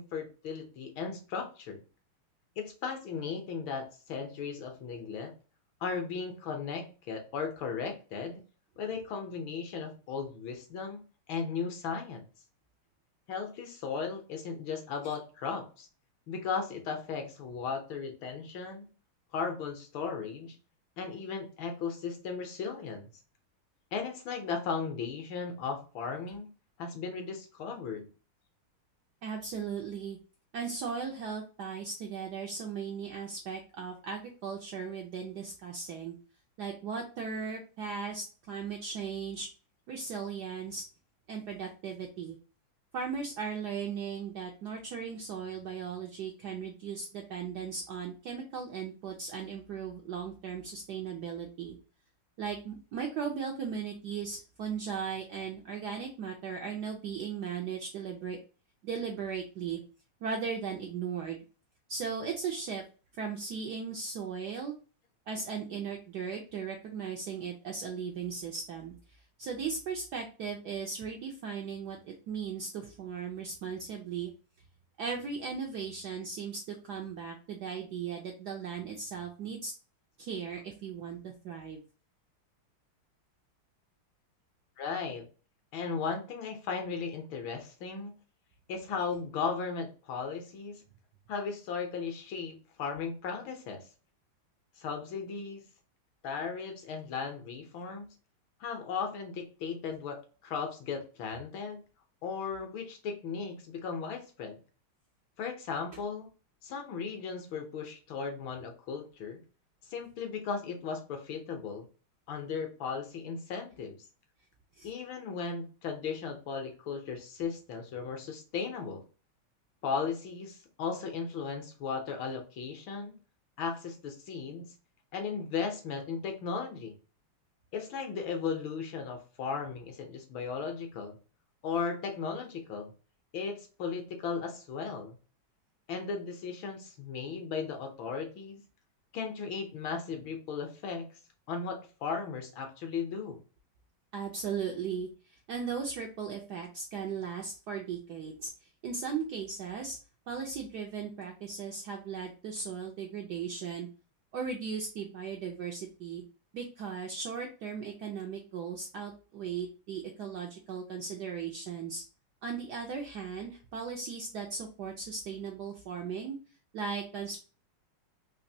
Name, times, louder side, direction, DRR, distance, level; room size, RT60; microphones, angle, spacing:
voice 1, 0.0-1.8 2.6-5.3 5.8-8.4 8.8-11.0 11.3-12.2 13.3-15.9 16.3-18.9 19.3-20.6 21.0-23.1 23.9-26.5 26.8-28.1 84.8-85.2 85.7-88.1 88.7-90.8 91.3-93.8 94.8-95.6 96.2-98.1 98.6-101.8 102.2-104.6 105.4-106.3 106.6-109.4 109.9-111.9 112.3-114.0 114.8-119.0 119.8-123.2 123.6-124.7 125.1-126.9 127.7-131.2 131.6-132.9 133.3-135.2 135.9-138.6 139.1-141.1 141.5-143.4, left 5 dB, 70° left, 4 dB, 1.5 m, -36 dB
voice 2, 29.2-30.2 30.5-36.1 36.6-39.5 39.9-40.8 41.3-42.4 42.9-51.8 52.4-58.4 58.8-59.8 60.2-61.4 61.9-62.8 63.2-64.7 65.3-74.3 75.0-79.7 80.2-81.8 114.8-114.9 144.1-150.0 150.3-153.9 154.3-156.2 156.5-162.0 162.4-166.4 166.7-167.4, right 6 dB, 75° right, 2 dB, 0.9 m, -37 dB
4.1 x 2.5 x 2.7 m, 0.36 s
omnidirectional pair, 2.4 m